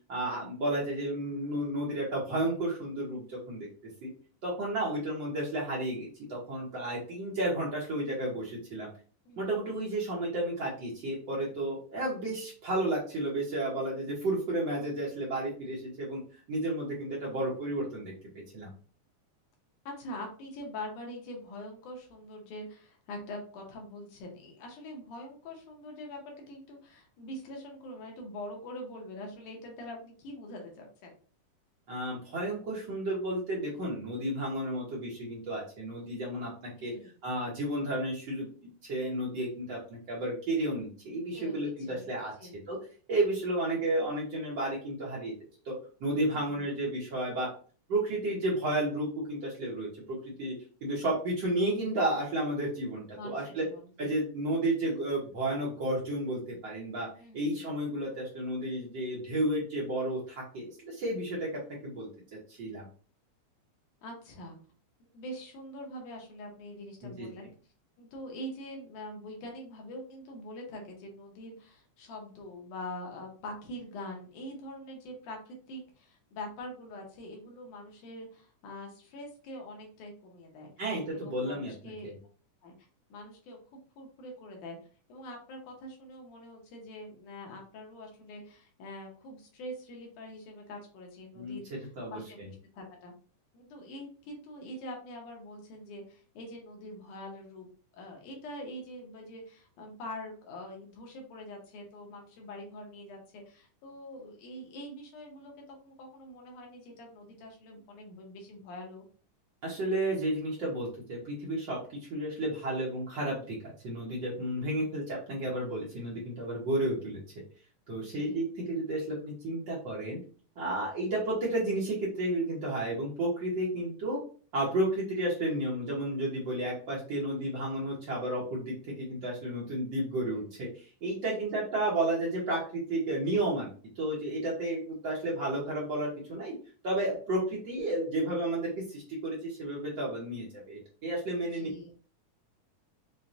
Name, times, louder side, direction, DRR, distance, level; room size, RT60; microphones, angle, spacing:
voice 1, 0.1-3.7 4.0-4.1 4.4-8.9 9.4-16.2 16.5-18.1 18.5-18.7 31.9-36.9 37.2-38.5 38.8-42.3 42.7-42.8 43.1-45.3 45.6-45.7 46.0-47.5 47.9-50.5 50.8-53.6 54.0-57.1 57.3-61.5 61.8-62.1 62.5-62.9 67.0-67.3 80.8-82.2 91.3-92.5 109.6-111.8 112.1-117.2 117.9-120.2 120.6-124.2 124.5-133.7 133.9-136.5 136.8-141.7, right 1 dB, 80° right, -5 dB, 1.0 m, -32 dB
voice 2, 9.3-9.6 19.9-26.2 26.5-31.1 36.8-37.1 41.3-42.1 42.4-42.6 46.3-46.7 53.2-54.1 57.2-57.7 64.0-64.6 65.1-67.5 68.0-82.1 82.6-82.7 83.1-83.6 84.0-84.8 85.1-93.1 93.5-97.7 97.9-105.5 105.8-109.1 118.0-118.5 130.3-130.5 131.3-131.4 141.5-141.9, left 1 dB, 75° left, 1 dB, 2.3 m, -44 dB
6.1 x 2.2 x 2.6 m, 0.40 s
omnidirectional pair, 3.7 m